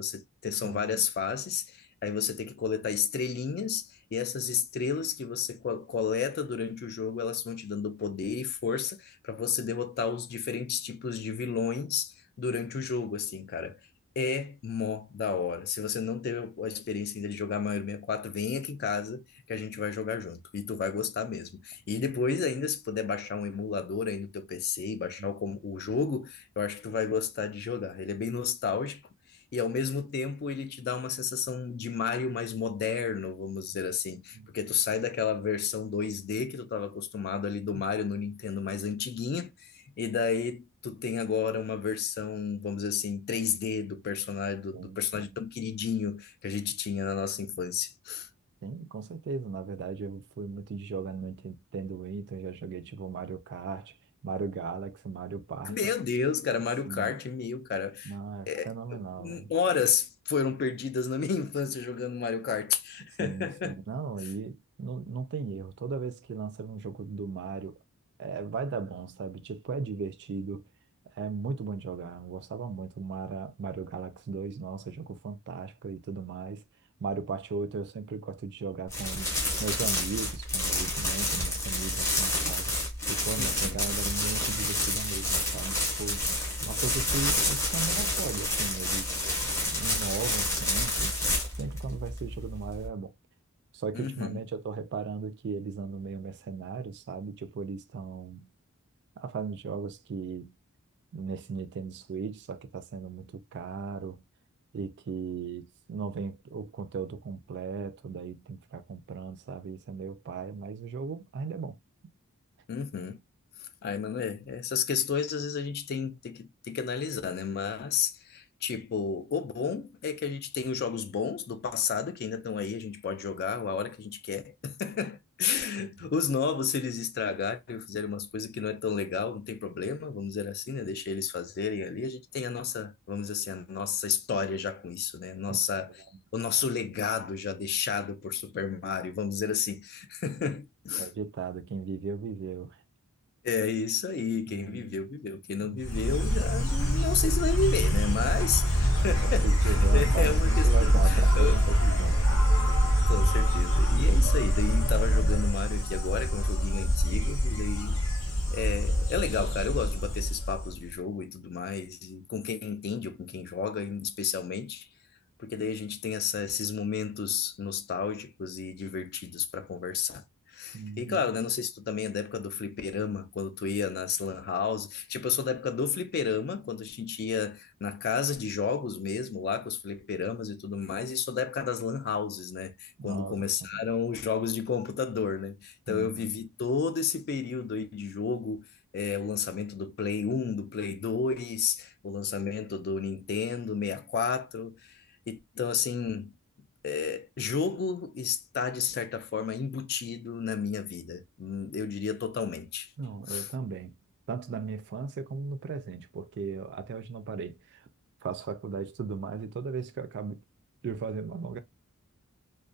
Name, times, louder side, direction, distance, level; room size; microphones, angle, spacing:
voice 1, 0.0-13.8 14.2-29.0 29.5-39.7 40.0-48.3 55.7-58.1 58.5-63.7 83.4-83.8 93.9-94.4 112.7-113.2 113.8-135.9 136.3-141.1 143.4-151.6 153.1-158.0 158.5-164.9 165.4-170.2 170.5-188.7 188.9-194.9 195.3-196.3 196.8-202.9 203.3-203.5, left 6 dB, 45° left, 0.3 m, -32 dB
voice 2, 0.6-1.0 25.2-25.3 34.4-34.5 37.7-37.8 44.7-45.4 48.6-53.9 54.2-55.8 56.8-57.1 58.1-59.5 63.2-67.8 68.2-70.6 71.1-76.6 77.0-79.3 79.6-82.7 83.1-86.2 86.6-89.1 89.4-91.2 91.6-93.1 93.7-98.5 99.2-100.5 101.1-104.2 104.7-111.8 126.0-126.1 135.5-135.6 141.0-142.8 144.5-144.9 145.6-146.0 148.9-152.3 154.0-154.4 170.7-171.2 183.0-183.5 185.9-186.3 203.0-204.0 204.3-207.9 208.2-210.4 210.8-211.6, right 5 dB, 50° right, 0.3 m, -37 dB
sound 1, 78.9-92.9, left 1 dB, 15° left, 0.7 m, -29 dB
Insect, 145.8-160.9, equal, 60° left, 0.7 m, -24 dB
2.3 x 2.1 x 2.5 m
head